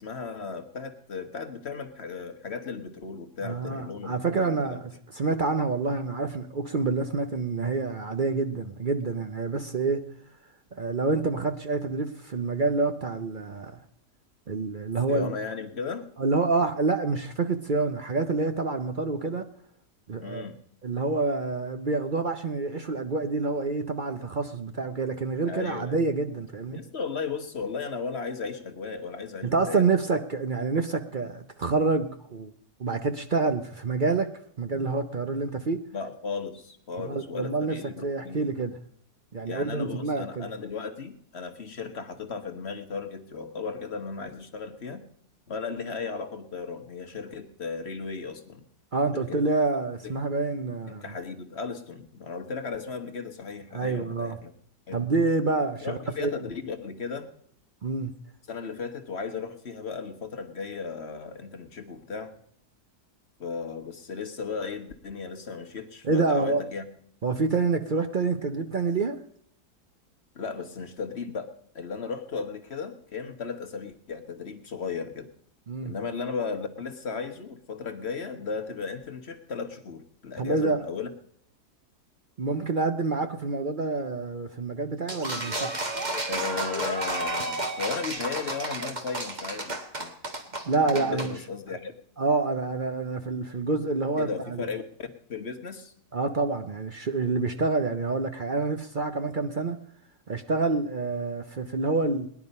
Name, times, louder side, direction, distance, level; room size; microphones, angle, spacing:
voice 1, 0.0-4.8 15.1-16.1 20.2-20.6 25.4-26.1 26.7-29.9 35.9-38.5 39.4-45.1 45.5-48.6 49.1-49.4 50.0-50.1 50.9-54.5 54.9-55.0 55.8-57.3 58.5-62.3 63.4-66.8 70.3-75.3 75.8-81.1 86.3-90.1 90.8-91.9 94.2-95.9, left 5 dB, 45° left, 1.3 m, -35 dB
voice 2, 3.4-10.0 10.7-13.8 14.5-15.3 16.2-19.5 20.1-20.5 20.8-26.8 29.4-32.5 32.8-34.3 34.6-35.8 37.0-37.8 38.0-38.8 39.3-40.5 48.9-51.0 53.7-54.4 54.9-56.4 57.8-58.1 66.0-66.6 67.2-69.2 75.7-75.9 80.4-80.8 82.4-85.9 90.7-91.3 92.2-94.6 96.1-99.8 100.3-102.3, right 3 dB, 45° right, 0.6 m, -27 dB
sound 1, 85.1-91.3, right 1 dB, 25° right, 1.6 m, -32 dB
19.0 x 11.0 x 5.4 m
omnidirectional pair, 1.8 m